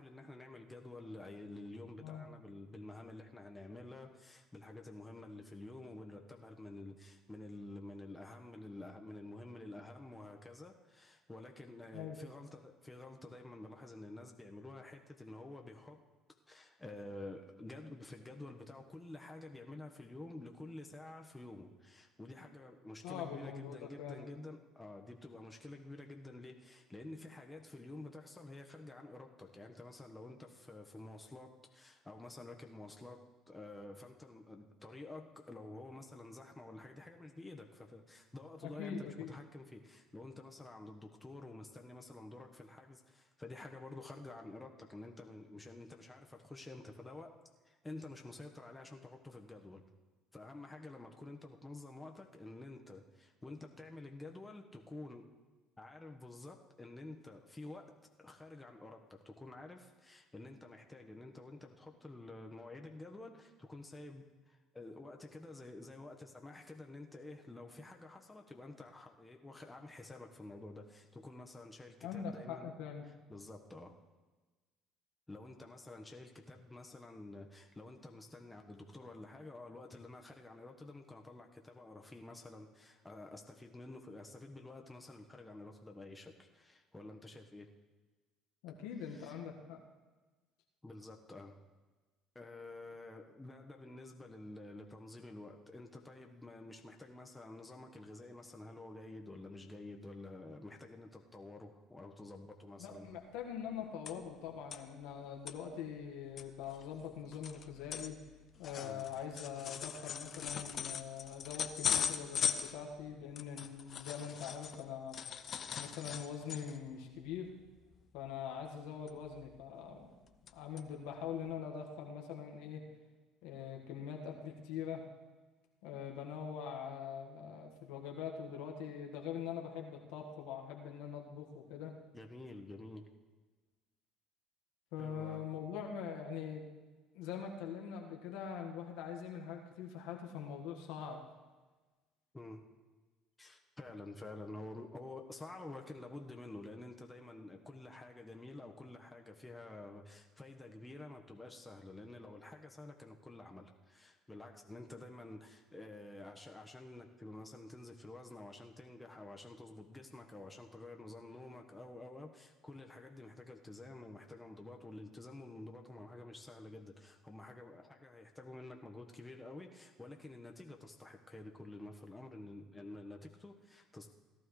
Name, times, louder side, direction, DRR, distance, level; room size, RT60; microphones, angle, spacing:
voice 1, 0.0-16.0 16.5-49.8 50.3-55.3 55.8-57.9 58.2-72.7 73.3-74.0 75.3-87.7 89.1-89.4 90.8-91.6 92.3-103.1 108.8-109.1 132.1-133.1 135.0-135.5 142.3-142.6 143.4-174.1, left 2 dB, 15° left, 2 dB, 1.3 m, -50 dB
voice 2, 23.0-24.3 38.6-39.3 72.0-73.1 88.6-89.8 102.8-108.2 108.6-115.2 115.8-117.5 118.1-120.1 120.5-122.9 123.4-125.0 125.8-131.9 134.9-136.7 137.1-141.2, left 7 dB, 80° left, 1 dB, 1.7 m, -43 dB
sound 1, 103.1-103.2 103.4-104.4 104.7-104.8 105.2-105.5 106.0-106.1 106.4-114.8 115.1-116.9 117.3-117.5 117.8-118.0 119.1-119.6 120.0-120.5 120.8-120.9 121.5-121.6, left 7 dB, 50° left, 0.8 m, -40 dB
17.5 x 12.0 x 3.3 m, 1.3 s
supercardioid pair, 75°, 0 cm